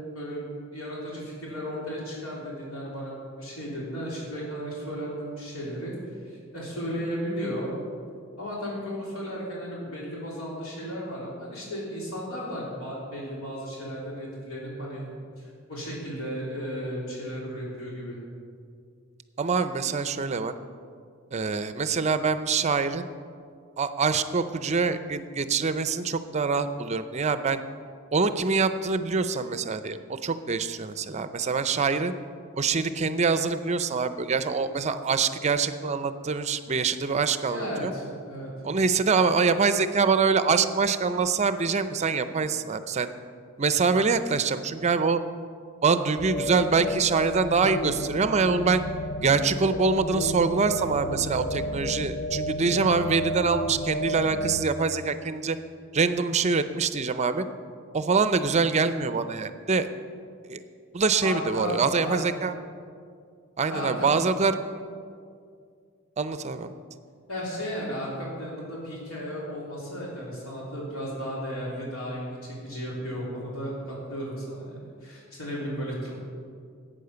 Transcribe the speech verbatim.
Böyle yaratıcı fikirler ortaya çıkar dediğinden bana bir şey dediler. Şimdiye kadar hiç söylenmemiş şeyleri e, söyleyebiliyor. Ama tabii ki onu söylerken hani belli baz aldığı şeyler var. Hani işte insanlar da hani ba- belli bazı şeylerden etkilenip hani o şekilde e, bir şeyler üretiyor gibi. Ama abi mesela şöyle bak. Ee, mesela ben bir şairin a- aşkı okuyucuya ge- geçiremesini çok daha rahat buluyorum. Niye abi? Ben onun kimin yaptığını biliyorsam mesela diyelim. O çok değiştiriyor mesela. Mesela ben şairin o şiiri kendi yazdığını biliyorsam abi. Gerçekten o mesela aşkı gerçekten anlattığı bir, bir yaşadığı bir aşk anlatıyor. Evet, evet. Onu hisseder ama, ama yapay zeka bana öyle aşk maşk anlatsa abi diyeceğim ki sen yapaysın abi. Sen mesafeli yaklaşacağım. Çünkü abi o bana duyguyu güzel belki şairden daha iyi gösteriyor ama yani onu ben gerçek olup olmadığını sorgularsam abi mesela o teknoloji. Çünkü diyeceğim abi veriden almış kendiyle alakasız yapay zeka kendince random bir şey üretmiş diyeceğim abi. O falan da güzel gelmiyor bana yani. De e, bu da şey bir de bu arada. Zaten yapay zeka aynen abi. Arka, Bazıları kadar anlat abi anlat. ya şey yani arka planında bir hikaye olması yani sanatı biraz daha değerli, daha ilgi çekici yapıyor. O konuda katılıyorum sana yani. İşte ne bileyim böyle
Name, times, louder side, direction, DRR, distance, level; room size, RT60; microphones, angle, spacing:
voice 1, 0.1-0.4 0.7-5.9 6.2-7.7 8.4-15.1 15.4-18.2 37.5-38.5 61.2-62.5 63.7-64.1 67.3-76.1, equal, 90° left, -5 dB, 3.4 m, -34 dB
voice 2, 19.4-20.5 21.3-23.1 23.8-27.6 28.1-32.1 32.5-37.9 38.6-43.1 43.6-45.2 45.8-48.8 49.2-55.6 55.9-57.5 57.9-59.9 60.5-60.6 60.9-62.5 63.6-64.6 66.2-66.7, right 4 dB, 30° right, 11 dB, 0.5 m, -25 dB
sound 1, 46.2-54.7, equal, 35° left, 0.4 m, -32 dB
11.5 x 8.8 x 6.9 m, 2.2 s
head